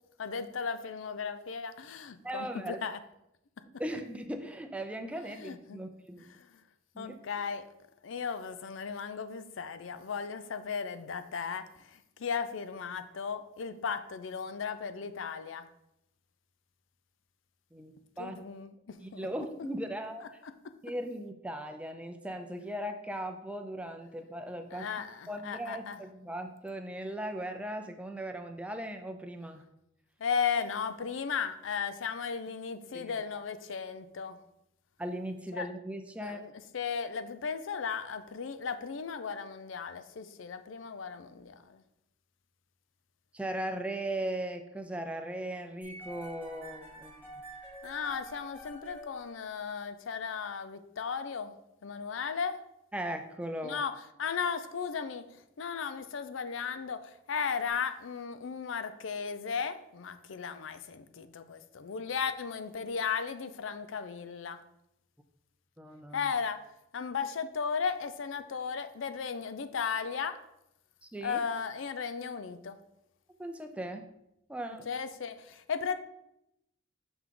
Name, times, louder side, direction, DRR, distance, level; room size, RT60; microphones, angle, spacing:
voice 1, 0.2-3.0 5.4-5.8 6.4-6.5 7.0-7.7 8.0-15.6 18.2-19.3 24.7-26.0 30.2-34.4 35.5-35.7 36.2-41.8 47.8-51.5 51.8-52.6 53.6-53.9 54.2-55.3 55.6-64.6 66.1-66.6 66.9-70.4 71.2-72.8 74.9-75.9, left 6 dB, 80° left, 11 dB, 0.5 m, -36 dB
voice 2, 2.2-2.8 3.8-6.3 6.9-7.2 17.7-18.4 19.0-20.2 20.8-24.9 25.3-29.6 32.9-33.1 35.0-36.4 43.3-47.3 52.9-53.8 65.8-66.3 71.0-71.4 73.4-74.1 74.5-74.9, right 1 dB, 5° right, 6 dB, 0.4 m, -38 dB
sound 1, 45.8-49.9, right 1 dB, 10° left, 2.2 m, -48 dB
6.0 x 5.6 x 3.7 m, 0.83 s
head